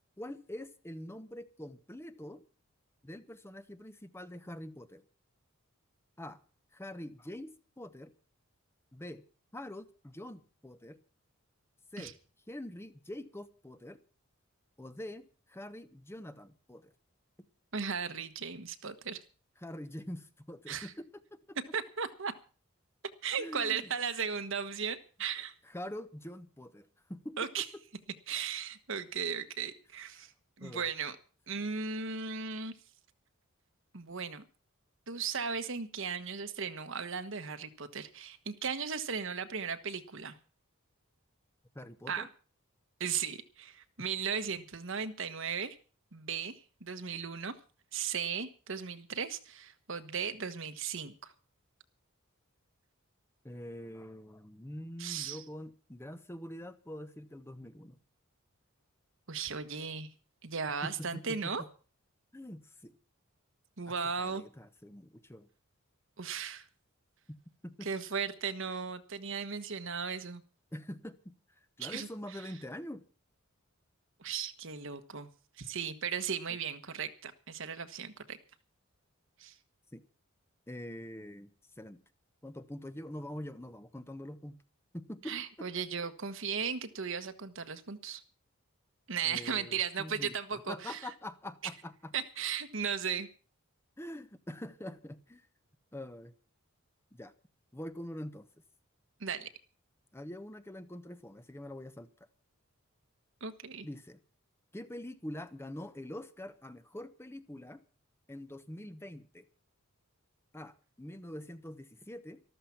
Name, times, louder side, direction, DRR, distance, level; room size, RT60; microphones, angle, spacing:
voice 1, 0.2-2.5 3.0-5.0 6.2-6.4 6.7-8.1 8.9-9.2 9.5-11.0 11.9-12.1 12.5-14.0 14.8-16.9 19.6-21.6 23.4-23.9 25.4-27.6 30.1-30.3 30.6-30.9 41.7-42.3 53.4-58.0 60.8-61.7 62.3-63.0 63.9-65.5 67.3-67.4 67.6-67.9 70.7-73.0 76.5-76.6 79.9-80.0 80.7-81.5 81.8-82.0 82.4-84.6 84.9-85.7 89.2-92.1 94.0-95.5 95.9-96.3 97.1-97.3 97.7-98.5 100.1-102.3 103.8-104.2 104.7-107.8 108.3-109.4 110.5-112.4, left 1 dB, 10° left, 11 dB, 0.8 m, -45 dB
voice 2, 17.7-19.2 20.7-20.9 21.7-22.3 23.2-25.5 27.4-27.7 28.3-30.3 30.6-31.1 31.5-32.7 33.9-34.4 35.1-40.4 42.1-42.3 43.0-45.8 46.1-47.5 47.9-51.3 55.0-55.4 59.3-60.1 60.4-61.6 63.8-64.4 66.2-66.7 67.8-70.4 71.8-72.1 74.2-75.3 75.6-78.4 79.4-79.5 85.3-88.2 89.1-91.0 92.1-93.3 99.2-99.5 103.4-103.9, right 6 dB, 60° right, 9 dB, 1.3 m, -36 dB
13.5 x 13.0 x 5.9 m, 0.38 s
head